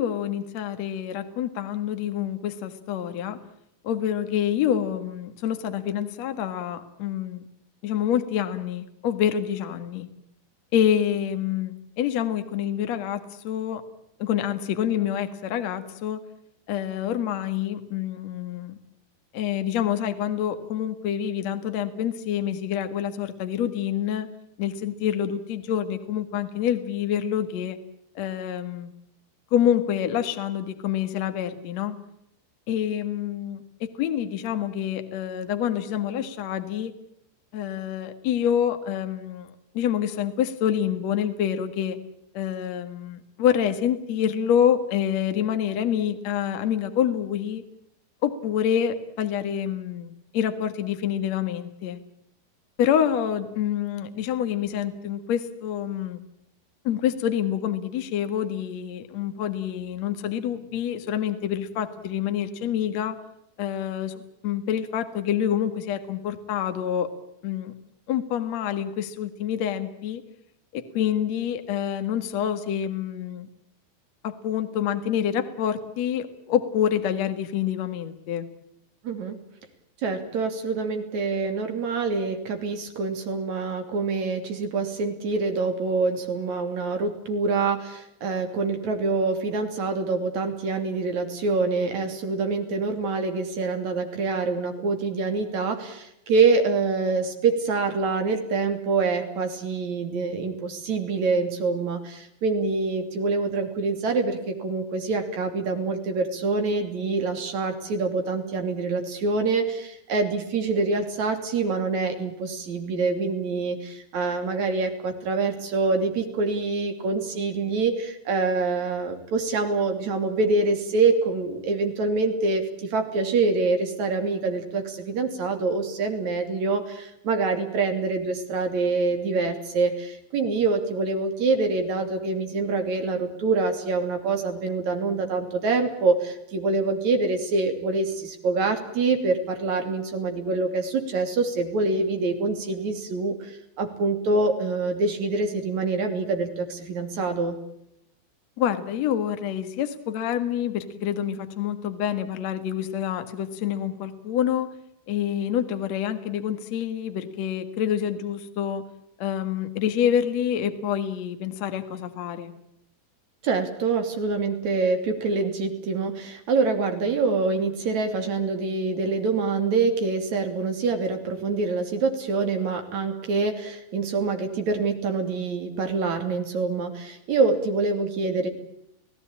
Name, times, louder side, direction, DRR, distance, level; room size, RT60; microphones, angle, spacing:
voice 1, 0.0-3.4 3.8-7.4 7.8-10.1 10.7-13.8 14.2-16.2 16.7-18.8 19.3-24.3 24.6-27.8 28.2-28.9 29.5-32.0 32.7-36.9 37.5-42.0 42.3-47.6 48.2-52.0 52.8-56.2 56.8-63.2 63.6-67.1 67.4-67.7 68.1-70.2 70.7-73.5 74.2-78.5 148.6-154.7 155.1-158.8 159.2-162.5, left 9 dB, 55° left, 8 dB, 2.0 m, -27 dB
voice 2, 79.0-79.4 80.0-147.6 163.4-178.5, right 3 dB, 40° right, 6 dB, 3.7 m, -25 dB
29.5 x 17.5 x 8.8 m, 0.80 s
omnidirectional pair, 5.6 m